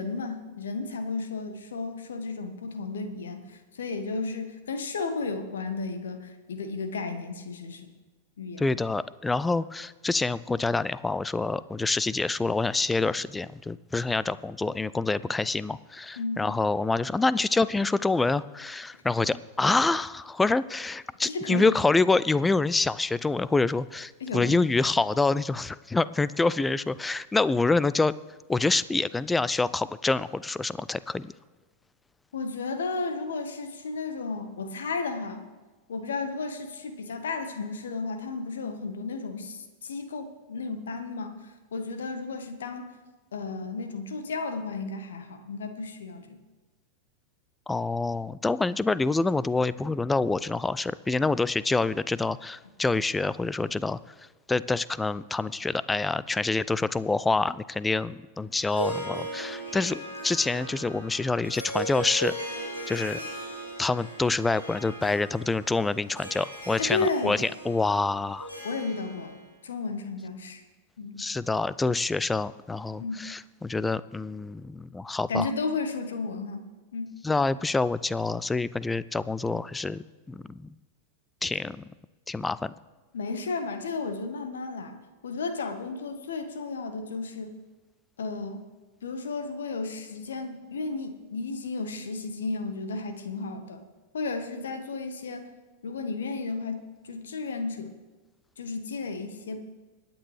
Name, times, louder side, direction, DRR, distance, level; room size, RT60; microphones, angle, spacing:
voice 1, 0.0-7.9 8.4-8.7 16.2-16.4 21.2-21.8 24.2-24.6 32.3-35.4 35.9-43.0 43.3-46.4 63.2-63.3 66.8-67.4 68.6-70.6 71.0-71.2 73.0-73.2 75.3-76.7 76.9-77.2 83.1-85.0 85.2-87.6 88.2-88.6 89.0-93.8 94.1-95.5 95.8-97.9 98.6-99.6, left 4 dB, 65° left, 8 dB, 1.3 m, -33 dB
voice 2, 8.6-28.1 28.5-31.3 47.7-54.0 54.5-62.3 62.9-63.2 63.8-68.5 71.2-75.5 77.2-80.8 81.4-81.8 82.3-82.7, left 3 dB, 10° left, 18 dB, 0.4 m, -26 dB
Harp, 58.5-69.4, right 1 dB, 80° left, 5.6 m, -37 dB
25.0 x 9.4 x 3.3 m, 1.3 s
figure-of-eight pair, 90°, 0 cm